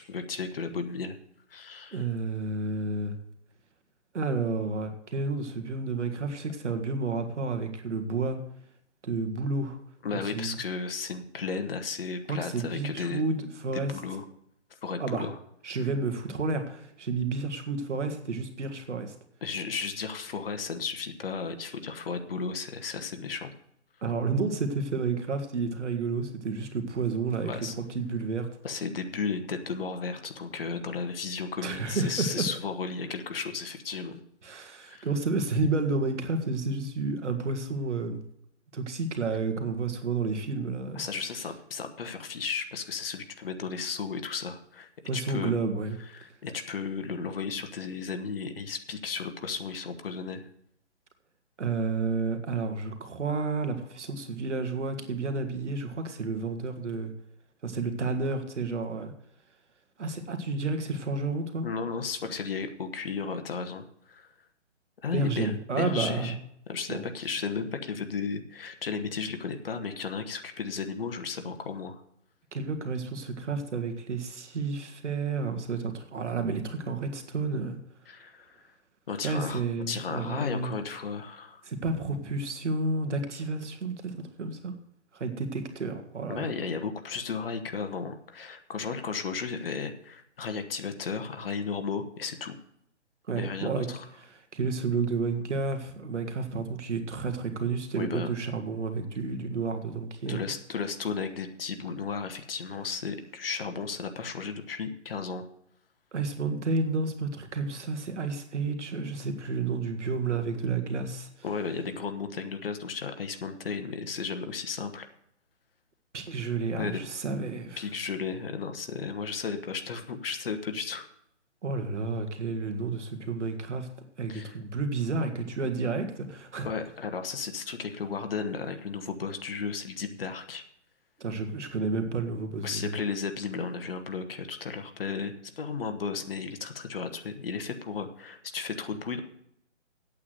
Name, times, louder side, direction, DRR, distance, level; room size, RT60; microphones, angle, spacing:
voice 1, 0.1-1.2 1.5-2.0 10.0-13.2 13.7-14.2 14.8-15.3 19.4-23.5 27.4-27.7 28.6-34.2 34.8-35.1 40.9-45.6 46.1-50.4 61.6-64.3 65.0-66.4 66.7-72.0 78.1-78.5 79.1-81.6 86.3-92.6 93.3-94.1 98.0-98.3 100.2-105.4 111.4-115.0 116.7-117.0 117.8-121.0 124.3-124.6 126.6-130.6 132.6-139.2, left 5 dB, 50° left, 7 dB, 1.3 m, -34 dB
voice 2, 1.9-3.2 4.1-8.4 9.0-9.8 10.2-10.6 12.3-13.9 15.0-15.3 15.6-19.1 24.0-27.5 27.9-28.5 31.6-32.5 34.4-38.2 38.7-41.0 45.0-46.0 51.6-57.1 57.6-59.1 60.0-61.7 65.1-66.4 66.9-67.0 72.5-77.8 79.2-80.8 81.6-84.7 85.1-86.5 93.3-93.9 94.3-100.4 106.1-111.3 116.1-117.8 121.6-123.9 124.2-126.7 131.2-133.0, right 4 dB, 75° right, 7 dB, 1.9 m, -31 dB
8.6 x 8.5 x 6.4 m, 0.73 s
hypercardioid pair, 160°, 36 cm